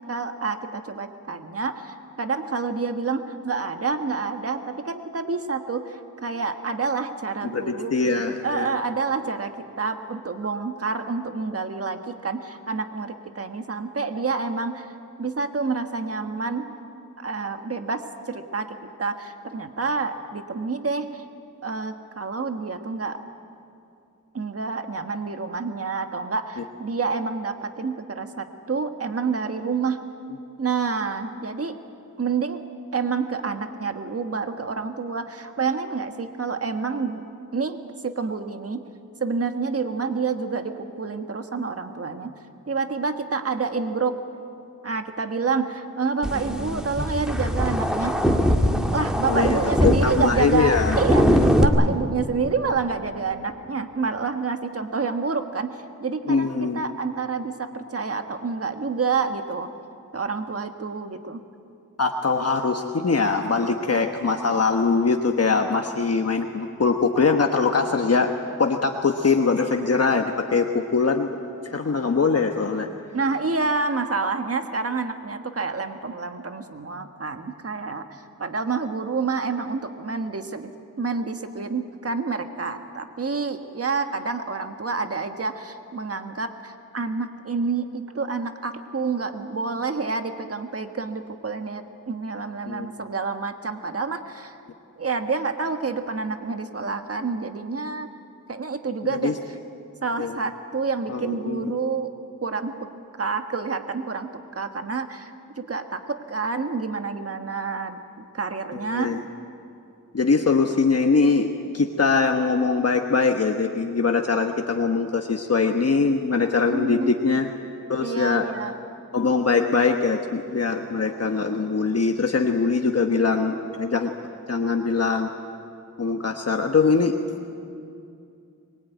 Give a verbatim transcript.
Kal ah, kita coba tanya, kadang kalau dia bilang, "Nggak ada nggak ada," tapi kan kita bisa tuh kayak adalah cara guru Memprediksi ya, heeh, iya. adalah cara kita untuk bongkar, untuk menggali lagi kan anak murid kita ini sampai dia emang bisa tuh merasa nyaman, eee, bebas cerita ke kita. Ternyata ditemui deh, eee, kalau dia tuh nggak nggak nyaman di rumahnya atau enggak Iya. dia emang dapatin kekerasan tuh emang dari rumah. Nah, jadi mending emang ke anaknya dulu baru ke orang tua. Bayangin nggak sih kalau emang nih si pembuli nih sebenarnya di rumah dia juga dipukulin terus sama orang tuanya. Tiba-tiba kita adain grup. Ah, kita bilang, eee, "Bapak Ibu tolong ya dijaga anaknya." Lah, Oh bapak iya, ibunya sendiri nggak diutamain jaga ya. iya, bapak ibunya sendiri malah nggak jaga anaknya, malah ngasih contoh yang buruk kan. Jadi kadang kita Mmm. antara bisa percaya atau enggak juga gitu, ke orang tua itu gitu. Atau harus ini ya, balik kayak ke masa lalu gitu, kayak masih main pukul-pukulnya nggak terlalu kasar ya, buat ditakutin, buat efek jerah, dipakai pukulan, sekarang udah nggak boleh soalnya. Nah iya, masalahnya sekarang anaknya tuh kayak lempeng-lempeng semua kan, kayak padahal mah guru mah emang untuk mendisip mendisiplinkan mereka. Tapi ya kadang orang tua ada aja menganggap anak ini itu anak aku, nggak boleh ya dipegang-pegang, dipukulin ya ini lem-lem Mmm. segala macam. Padahal mah ya dia nggak tahu kehidupan anaknya di sekolah kan. Jadinya kayaknya itu juga Jadi deh s salah iya. satu yang bikin guru Oh. kurang peka, kelihatan kurang peka karena juga takut kan gimana-gimana karirnya. Oke. Jadi solusinya ini kita yang ngomong baik-baik ya, jadi gimana caranya kita ngomong ke siswa ini, gimana cara Mhm. mendidiknya, terus Iya ya iya. ngomong baik-baik ya, cum biar mereka nggak nge-bully, terus yang di-bully juga bilang, eee, jang jangan bilang ngomong kasar, "Aduh ini"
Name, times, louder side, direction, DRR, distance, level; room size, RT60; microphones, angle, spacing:
voice 1, 0.0-7.9 8.4-9.5 9.8-16.6 17.2-21.2 21.6-23.2 24.3-30.0 30.6-31.7 32.2-32.6 32.9-37.2 37.5-38.8 39.2-42.3 42.7-44.1 44.8-48.1 48.9-59.7 60.1-61.4 73.1-78.0 78.4-80.7 81.0-94.6 95.0-98.1 98.5-99.6 100.0-102.1 102.4-102.9 103.2-109.2 116.7-117.1 118.0-118.7, right 4 dB, 45° right, 7 dB, 1.5 m, -28 dB
voice 2, 7.9-8.7 49.3-51.0 56.3-56.8 62.0-68.3 68.6-71.3 71.6-72.9 92.7-92.9 99.1-99.3 100.2-100.4 101.1-101.7 108.9-109.2 110.1-111.5 111.7-117.5 117.9-118.4 119.1-124.1 124.5-125.3 126.0-127.2, left 4 dB, 50° left, 4 dB, 1.2 m, -22 dB
sound 1, 46.2-51.7, equal, ahead, 1.9 m, -22 dB
24.0 x 21.0 x 9.3 m, 2.5 s
wide cardioid pair, 85°, 32 cm